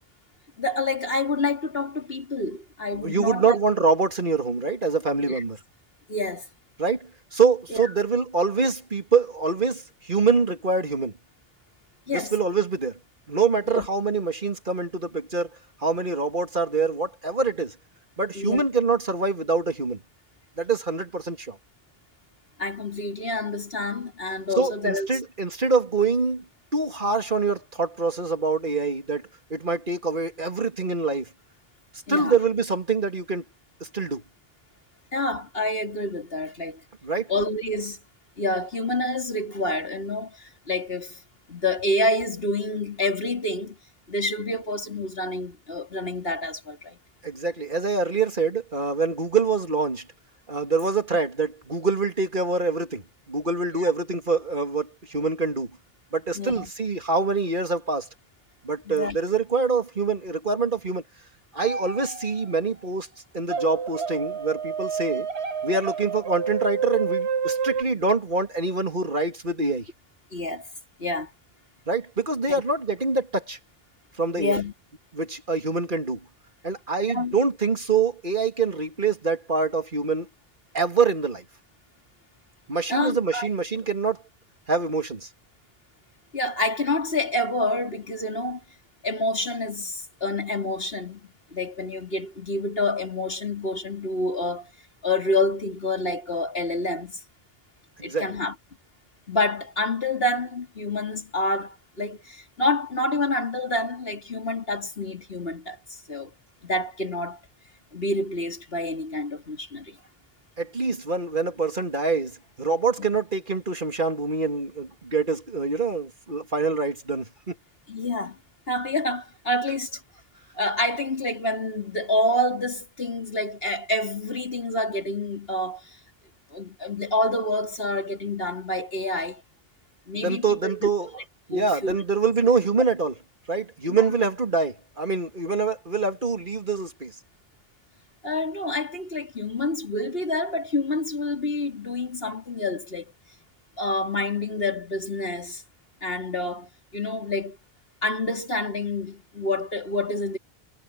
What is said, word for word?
The, like I would like to talk to people. I would You would not not like. want robots in your home, right, as a family member, Yes. Yes. right? So Yeah. so there will always people always human required human. This will Yes. always be there, no matter Yes. how many machines come into the picture, how many robots are there, whatever it is. But Yes. human cannot survive without a human. That is one hundred percent sure. I completely understand, and So also there instead is. instead of going too harsh on your thought process about AI, that it might take away everything in life, still Yeah. there will be something that you can still do, Yeah, I agree with that. Like right? always, yeah, human is required. You know, like if the A I is doing everything, there should be a person who's running uh, running that as well, right? Exactly. As I earlier said, uh, when Google was launched, uh, there was a threat that Google will take over everything. Google will do everything for uh, what human can do. But still, Yeah, see how many years have passed. But uh, yeah, there is a required of human requirement of human. I always see many posts in the job posting where people say we are looking for content writer and we strictly don't want anyone who writes with A I, yes, yeah, right? Because they are not getting the touch from the yeah, A I which a human can do. And I yeah. don't think so A I can replace that part of human ever in the life. Machine Uh, is a machine. Machine cannot have emotions. yeah, I cannot say ever because you know, emotion is an emotion. Like when you get give it a emotion quotient to a, a real thinker like uh, L L Ms, it can Exactly. happen. But until then, humans are like not not even until then. Like human touch need human touch, so that cannot be replaced by any kind of machinery. At least when when a person dies, robots cannot take him to Shamshan Bhumi and uh, get his uh, you know f- final rites done. Yeah, uh, yeah. At least uh, I think like when the, all these things like e- everything's are getting uh, all the works are getting done by A I. then Maybe to people then to will turn into yeah, then there will be humans. no human at all, right? Human Yeah. will have to die. I mean, human will have to leave this space. Uh, no, I think like humans will be there, but humans will be doing something else, like uh, minding their business and uh, you know, like understanding what what is in the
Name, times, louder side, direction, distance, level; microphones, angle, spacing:
voice 1, 0.6-3.6 5.2-5.4 6.1-6.5 7.7-7.9 12.1-12.3 13.7-13.9 18.3-18.6 22.6-25.2 32.1-32.4 35.1-36.8 37.3-38.0 38.4-41.2 41.5-43.8 44.1-47.0 56.3-56.7 58.9-59.2 70.3-70.7 71.0-71.3 72.5-72.6 74.4-74.7 77.1-77.3 82.9-83.5 86.3-88.6 89.0-94.7 95.0-97.2 98.0-98.5 99.3-106.3 106.6-107.4 107.9-110.0 117.9-118.4 118.7-120.0 120.5-126.0 126.5-129.4 130.1-130.9 131.5-132.0 133.9-134.0 138.2-143.1 143.8-145.6 146.0-147.6 148.0-150.4, left 2 dB, 70° left, 3.7 m, -28 dB
voice 2, 2.9-5.6 6.8-11.1 12.1-13.0 13.3-15.5 15.8-17.8 18.2-20.0 20.6-21.6 24.6-26.4 26.7-31.3 32.1-33.4 33.8-34.2 37.0-37.3 47.2-50.0 50.5-55.7 56.1-58.1 58.6-61.0 61.5-63.1 63.3-65.3 65.6-69.9 71.9-73.6 74.2-74.6 75.1-76.2 76.6-80.3 80.7-81.4 82.7-84.2 84.7-85.3 98.0-98.3 110.6-117.5 130.2-131.1 131.5-133.1 133.5-137.1, right 4 dB, 50° right, 2.6 m, -25 dB
sound 1, 61.6-62.6 63.5-67.8, right 6 dB, 90° right, 1.6 m, -29 dB
omnidirectional pair, 1.1 m